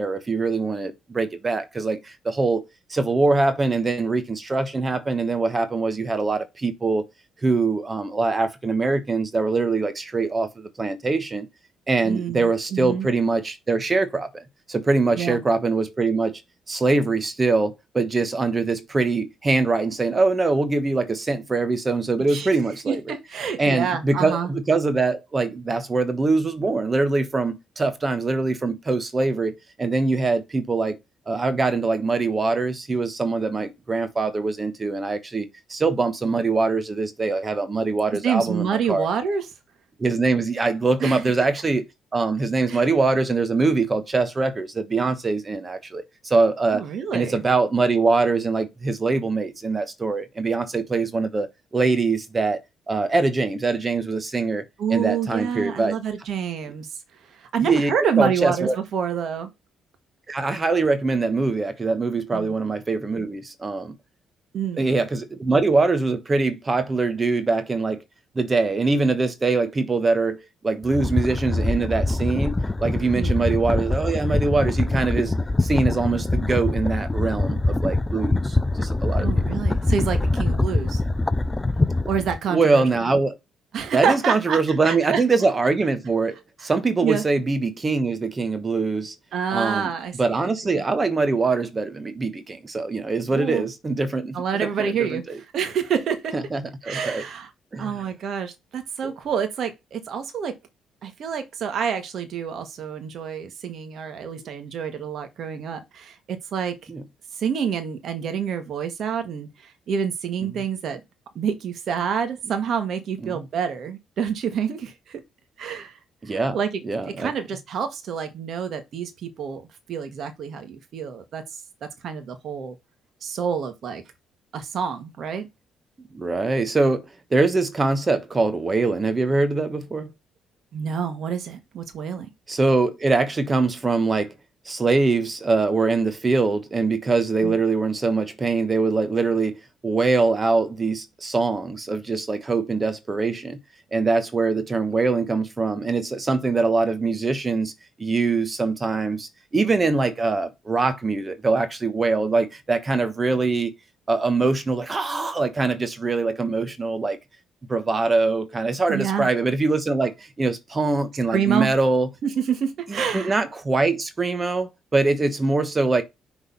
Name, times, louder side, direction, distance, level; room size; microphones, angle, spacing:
voice 1, 0.0-7.1 7.4-11.5 11.9-14.3 14.7-16.4 16.7-23.0 23.6-31.0 31.3-39.1 40.0-41.8 42.1-46.8 47.1-51.5 51.7-52.6 52.9-54.6 54.9-56.0 57.6-58.8 60.3-64.0 64.8-68.0 68.3-75.3 75.6-79.3 82.5-83.4 83.9-89.1 89.5-89.9 90.2-95.2 96.3-97.2 97.7-98.0 99.0-99.1 106.9-107.0 113.2-113.4 116.2-116.6 116.8-117.3 126.1-130.1 132.5-134.3 134.6-143.6 143.9-147.7 148.0-153.7 154.1-157.2 157.7-162.1 162.9-166.0, right 3 dB, 25° right, 1.2 m, -23 dB
voice 2, 12.0-13.1 15.2-15.4 22.3-22.5 22.8-24.5 38.2-39.4 41.0-41.2 42.7-42.8 46.7-47.4 54.8-56.9 57.3-59.5 62.3-62.5 64.5-64.8 73.2-73.4 79.2-81.0 82.1-82.9 83.7-84.6 84.9-85.2 87.0-87.2 89.3-90.5 93.3-93.7 94.3-96.4 96.8-97.5 97.8-100.6 101.0-106.8 107.4-111.0 111.4-115.2 115.6-116.0 116.3-116.7 117.0-122.8 123.2-124.0 124.5-125.5 130.7-132.3 137.4-137.6 158.9-159.3 161.3-161.7 162.2-163.3, right 7 dB, 60° right, 1.8 m, -27 dB
sound 1, 70.8-82.4, left 2 dB, 15° left, 0.4 m, -24 dB
6.5 x 3.9 x 5.6 m
cardioid pair, 100°, 0 cm